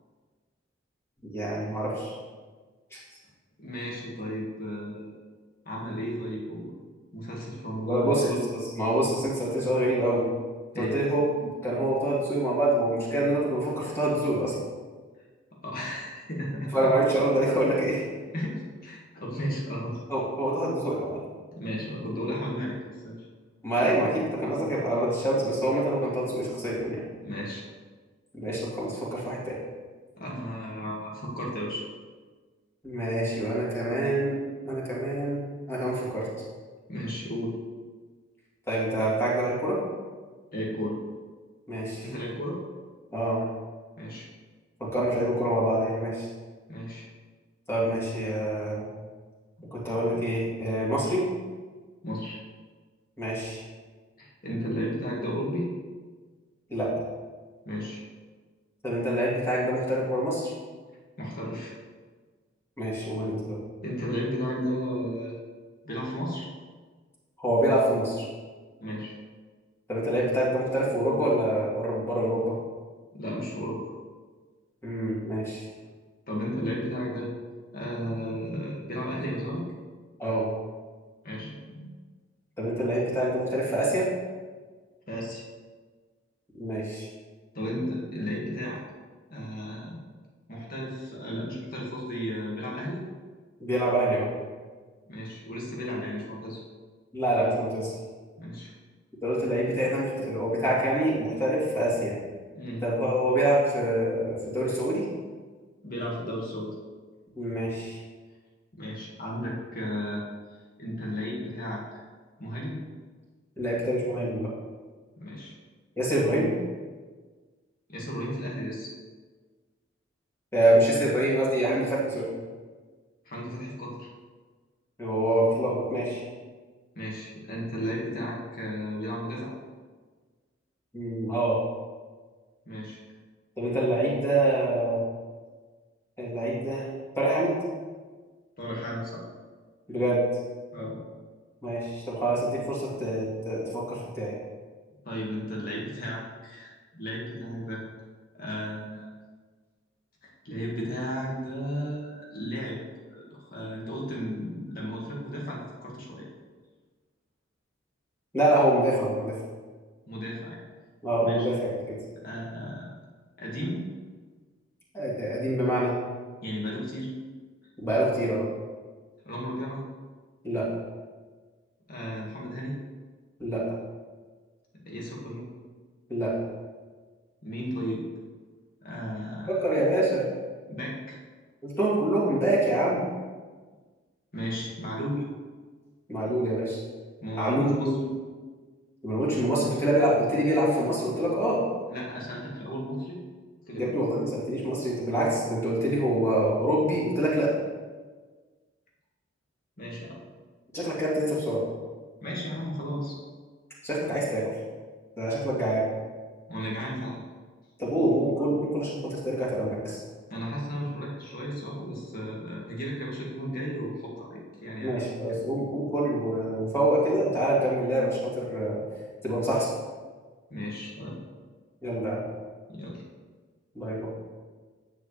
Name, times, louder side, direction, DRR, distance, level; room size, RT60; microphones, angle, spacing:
voice 1, 1.3-2.1 2.9-3.0 7.9-10.2 10.7-11.2 11.6-14.5 16.7-18.0 20.1-21.2 23.6-27.0 28.3-29.6 32.8-34.4 34.6-36.2 38.7-39.8 41.7-42.1 43.1-43.4 44.8-46.3 47.7-48.9 49.7-51.2 53.2-53.6 56.7-56.9 58.8-60.5 62.8-63.6 67.4-68.2 69.9-72.6 74.8-75.6 80.2-80.5 82.6-84.1 86.5-87.1 93.6-94.3 97.1-97.9 99.2-102.1 102.8-105.0 107.3-108.0 113.6-114.5 116.0-116.5 120.5-122.2 125.0-126.2 130.9-131.6 133.6-135.0 136.2-136.9 137.2-137.6 139.9-140.2 141.6-144.3 158.3-159.3 161.0-161.7 164.9-165.9 167.8-168.4 170.4-170.7 173.4-173.6 176.1-176.3 179.5-180.3 181.6-183.1 186.1-186.8 187.4-188.0 189.0-191.6 193.8-197.5 200.7-201.6 203.8-204.4 205.2-205.8 207.8-210.0 214.8-218.8 219.2-219.7 221.8-222.2 223.7-224.1, right 1 dB, 15° left, -6 dB, 2.7 m, -26 dB
voice 2, 3.6-5.2 5.7-6.7 7.1-8.3 10.7-11.0 15.6-16.7 18.3-20.0 21.5-23.2 27.2-27.6 30.2-31.8 36.9-37.6 40.5-41.0 42.0-42.6 44.0-44.3 46.7-47.1 52.0-52.4 54.2-55.7 57.7-58.0 61.2-61.7 63.8-65.4 65.8-66.5 68.8-69.2 73.1-73.9 76.3-77.3 77.7-79.6 81.2-81.9 85.1-85.4 87.5-88.8 89.3-90.0 90.5-93.0 95.1-96.6 98.4-98.7 102.5-102.9 105.8-106.8 108.7-110.2 110.8-112.0 112.4-112.8 115.2-115.5 117.9-118.9 123.3-124.1 127.0-129.5 132.7-133.0 138.6-139.2 140.7-141.0 145.1-147.8 148.4-149.1 150.2-152.8 153.1-156.3 160.1-160.6 161.2-161.5 162.2-162.9 163.4-163.9 166.4-167.1 169.3-169.8 171.9-172.8 174.8-175.5 177.4-178.1 178.8-179.6 180.7-181.2 184.3-185.2 187.2-187.9 191.9-193.2 193.7-193.9 199.8-200.2 202.2-203.2 206.5-207.2 210.3-215.0 215.3-215.4 220.5-221.2 222.7-223.0, equal, 50° left, -3 dB, 2.1 m, -34 dB
9.5 x 8.0 x 3.4 m, 1.4 s
head